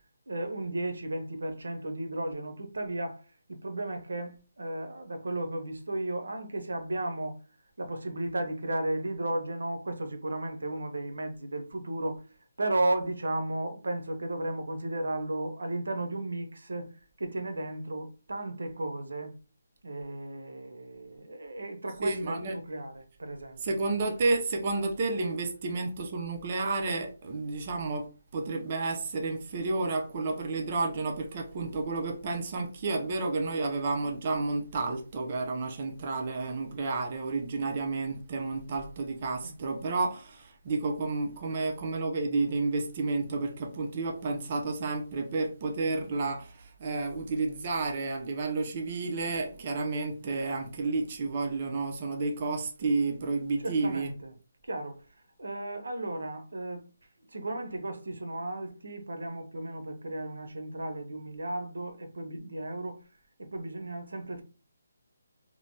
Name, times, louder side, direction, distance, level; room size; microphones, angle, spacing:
voice 1, 0.3-3.2 3.5-7.4 7.8-12.2 12.6-16.9 17.2-19.3 19.8-23.8 39.4-39.5 53.6-54.3 54.6-55.0 55.4-56.8 57.3-63.0 63.4-64.4, right 1 dB, 90° right, 0.7 m, -34 dB
voice 2, 22.0-22.6 23.6-54.1, right 3 dB, 30° right, 0.4 m, -31 dB
3.0 x 2.1 x 2.6 m
hypercardioid pair, 175°, 0 cm